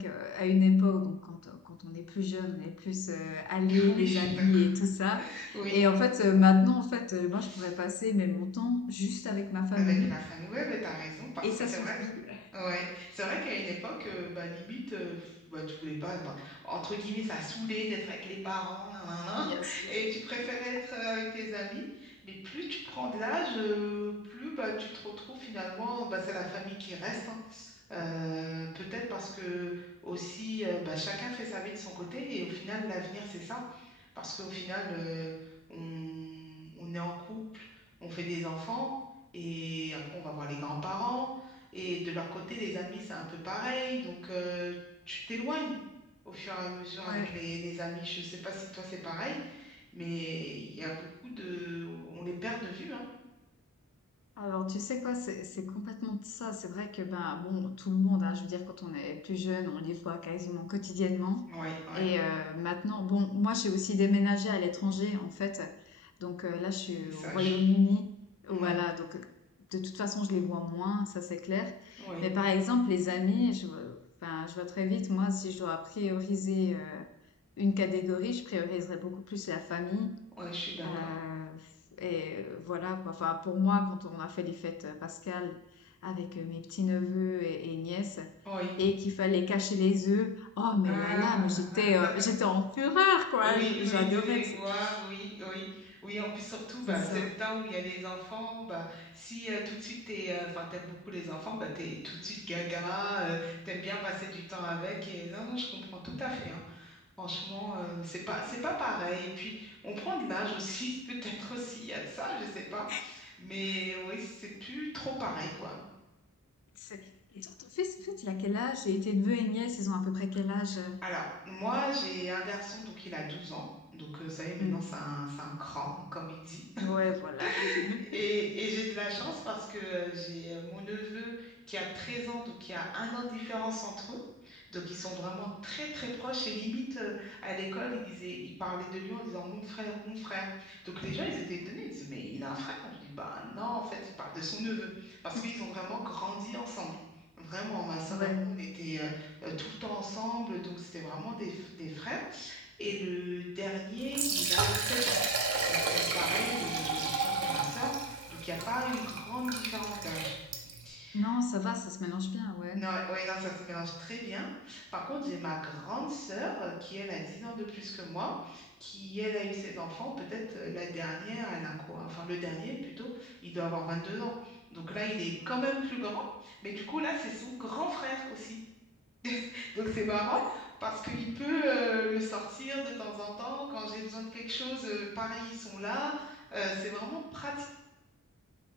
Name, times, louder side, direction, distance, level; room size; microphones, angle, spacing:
voice 1, 0.0-10.2 11.4-12.5 19.3-19.9 47.0-47.4 54.4-61.5 61.9-68.1 68.4-69.3 69.7-77.1 77.6-80.2 80.8-81.7 82.0-85.6 86.0-88.3 88.8-95.0 96.9-97.3 112.9-113.1 113.6-113.8 116.8-121.0 124.6-125.0 126.8-128.3 145.3-145.5 145.8-145.9 148.1-148.8 161.1-162.9 180.2-180.5, left 5 dB, 80° left, 0.4 m, -31 dB
voice 2, 3.7-4.6 5.1-5.8 7.4-7.7 9.8-12.0 12.5-39.0 39.3-44.8 45.1-45.8 46.2-53.0 61.5-62.1 67.0-67.6 68.5-68.8 72.0-72.3 80.4-81.1 88.5-88.8 90.9-92.3 93.4-115.8 120.7-123.6 123.9-126.9 127.4-134.2 134.4-147.0 147.4-155.1 155.6-160.4 160.8-161.3 162.8-178.6 179.2-187.6, equal, 5° left, 1.9 m, -38 dB
Liquid, 154.0-160.9, right 4 dB, 85° right, 1.0 m, -32 dB
8.2 x 5.4 x 3.5 m
head